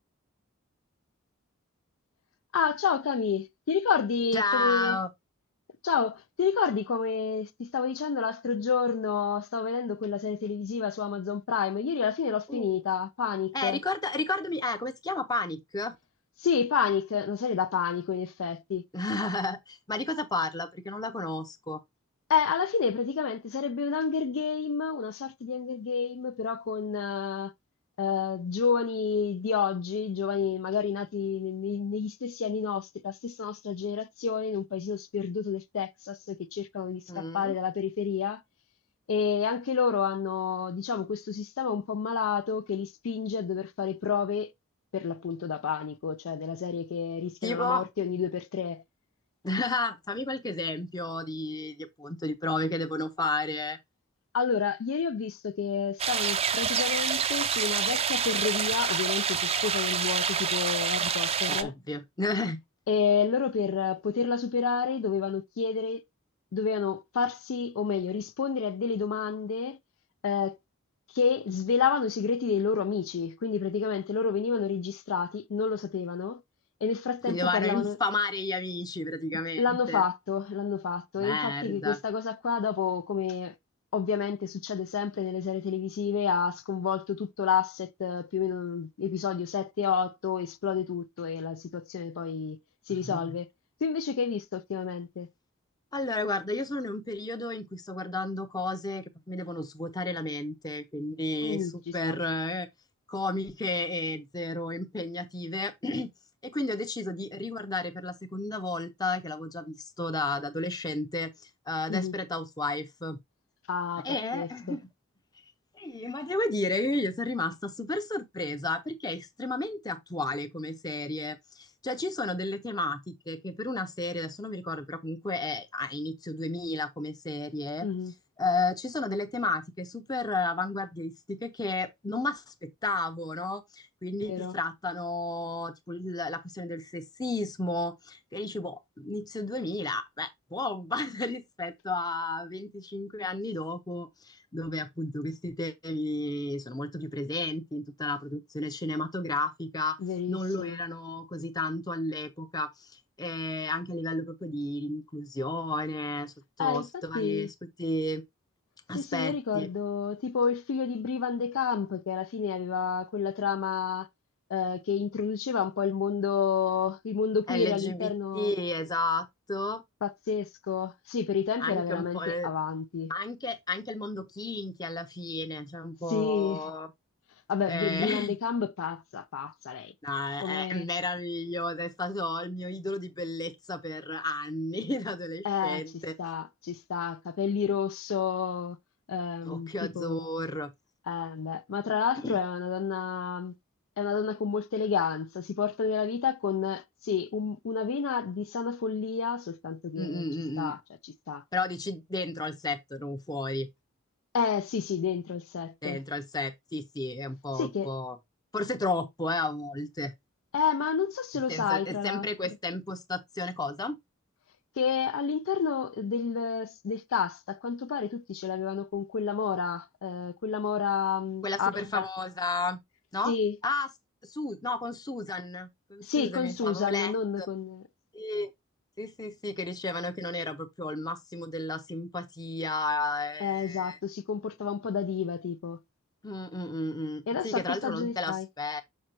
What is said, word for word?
Ah, ciao Cami, ti ricordi come... Ciao. Ciao, ti ricordi come ti stavo dicendo l'altro giorno, stavo vedendo quella serie televisiva su Amazon Prime, ieri alla fine l'ho Uh, finita, eh, Panic. ricorda- ricordami, eh, come si chiama Panic? Sì, Panic, una serie da panico in effetti. Ma di cosa parla? Perché non la conosco. Eh, alla fine praticamente sarebbe un Hunger Game, una sorta di Hunger Game, però con eh, eh, giovani di oggi, giovani magari nati ne- ne- negli stessi anni nostri, la stessa nostra generazione, in un paesino sperduto del Texas che cercano di scappare Mm. dalla periferia e anche loro hanno, diciamo, questo sistema un po' malato che li spinge a dover fare prove per l'appunto da panico, cioè della serie che rischiano la Tipo, morte ogni due per tre. fammi qualche esempio di, di, appunto di prove che devono fare. Allora, ieri ho visto che stavano praticamente su una vecchia ferrovia, ovviamente sospesa nel vuoto, tipo Harry Potter, Ovvio. e loro per poterla superare dovevano chiedere, dovevano farsi, o meglio, rispondere a delle domande eh, che svelavano i segreti dei loro amici. Quindi praticamente loro venivano registrati, non lo sapevano, e nel Quindi frattempo dovevano parlavano. infamare gli amici L'hanno praticamente. fatto, l'hanno fatto. E infatti Merda. questa cosa qua dopo, come ovviamente succede sempre nelle serie televisive, ha sconvolto tutto l'asset eh, più o meno episodio sette otto, esplode tutto e la situazione poi si risolve. Tu invece che hai visto ultimamente? Allora, guarda, io sono in un periodo in cui sto guardando cose che proprio mi devono svuotare la mente, quindi Mm, ci super sta. eh, comiche e zero impegnative. E quindi ho deciso di riguardare per la seconda volta, che l'avevo già visto da, da adolescente, eh, Mhm. Desperate Housewife. Ah, E pazzesco. sì, ma devo dire che io sono rimasta super sorpresa perché è estremamente attuale come serie. Cioè, ci sono delle tematiche che per una serie, adesso non mi ricordo, però comunque è a inizio duemila come serie, Mhm. eh, ci sono delle tematiche super avanguardistiche che non mi aspettavo, no? Quindi ti Vero? trattano tipo il- la questione del sessismo, che dicevo, inizio duemila, beh, bomba rispetto a venticinque anni dopo dove appunto questi temi sono molto più presenti in tutta la produzione cinematografica, non lo Verissimo. erano così tanto all'epoca, e anche a livello proprio di inclusione, Eh, sotto, sotto vari infatti. aspetti. Sì, sì, io aspetti. ricordo tipo il figlio di Brie Van de Camp che alla fine aveva quella trama eh, che introduceva un po' il mondo, il mondo queer L G B T, all'interno esatto, pazzesco. Sì, per i tempi era anche un po' veramente il- avanti. anche, anche il mondo kinky alla fine, cioè un Sì, po'. vabbè, Brie eh, Brie Van de Camp pazza, pazza lei. No, è, è Come... meraviglioso, è stato il mio idolo di bellezza per anni da Eh, ci adolescente. sta, ci sta, capelli rosso, ehm, Occhio tipo... azzurro. Eh, beh, ma tra l'altro è una donna, è una donna con molta eleganza, si porta nella vita con, sì, un- una vena di sana follia, soltanto Mm, che ci mm, mm, mm. sta, cioè ci sta. Però dici dentro al set, non fuori. Eh, sì, sì, dentro il set. Dentro al set, sì, sì, è un po', Sì un che, po'. Forse troppo, eh, a volte. eh, ma non so se Nel lo senso, sai, è tra sempre l'altro, questa impostazione, cosa? che all'interno del, del cast, a quanto pare tutti ce l'avevano con quella mora, eh, quella mora mh, Quella super alta. famosa, no? Sì, Ah, Su, no, con Susan. Con sì, Susan, con mi avevo Susan, non letto. con... Sì, sì, sì, sì, che dicevano che non era proprio al massimo della simpatia. Eh, eh. esatto, si comportava un po' da diva, tipo. Mm, mm, mm, E mm. Sì, adesso che a tra che l'altro non stagione te stai? l'aspetti.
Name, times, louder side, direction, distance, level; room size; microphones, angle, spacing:
voice 1, 2.5-5.0 5.8-13.8 16.4-18.8 22.3-27.5 28.0-38.4 39.1-44.5 44.9-48.8 54.3-61.7 62.9-66.0 66.5-69.8 70.2-70.6 71.1-76.4 76.8-78.0 79.6-83.5 83.9-92.6 92.9-93.5 93.8-95.3 101.4-101.7 102.1-102.2 111.9-112.1 113.7-114.8 127.8-128.1 134.3-134.5 150.0-150.8 156.6-157.5 158.9-164.1 164.5-168.5 170.0-173.1 176.1-176.7 177.5-179.9 180.4-180.9 185.4-185.8 186.2-188.8 189.1-190.3 191.1-193.5 194.0-200.2 200.6-201.4 204.3-206.0 207.6-207.9 210.5-212.3 214.8-222.1 223.2-223.6 226.0-227.8 233.4-235.8 237.3-238.5, left 6 dB, 75° left, 0.4 m, -29 dB
voice 2, 4.3-5.1 12.5-12.8 13.5-16.0 18.9-21.8 37.1-37.6 47.4-47.9 49.4-53.8 61.5-62.6 77.3-80.0 81.2-82.0 93.0-93.3 95.9-101.7 101.9-102.7 103.1-106.1 106.4-113.2 114.0-114.9 115.3-115.4 115.7-127.9 128.4-150.0 150.3-158.2 158.9-159.7 167.5-169.8 171.6-172.5 173.1-176.9 177.7-178.3 180.0-186.1 189.4-190.7 192.2-192.4 200.0-200.7 201.5-203.7 205.8-208.2 208.5-210.1 211.5-214.0 221.4-222.8 223.1-223.3 223.6-223.9 224.2-227.5 228.1-228.5 229.0-234.0 236.2-238.8, left 2 dB, 20° left, 0.6 m, -32 dB
sound 1, 56.0-61.6, right 7 dB, 30° right, 0.4 m, -27 dB
6.4 x 5.3 x 2.9 m
head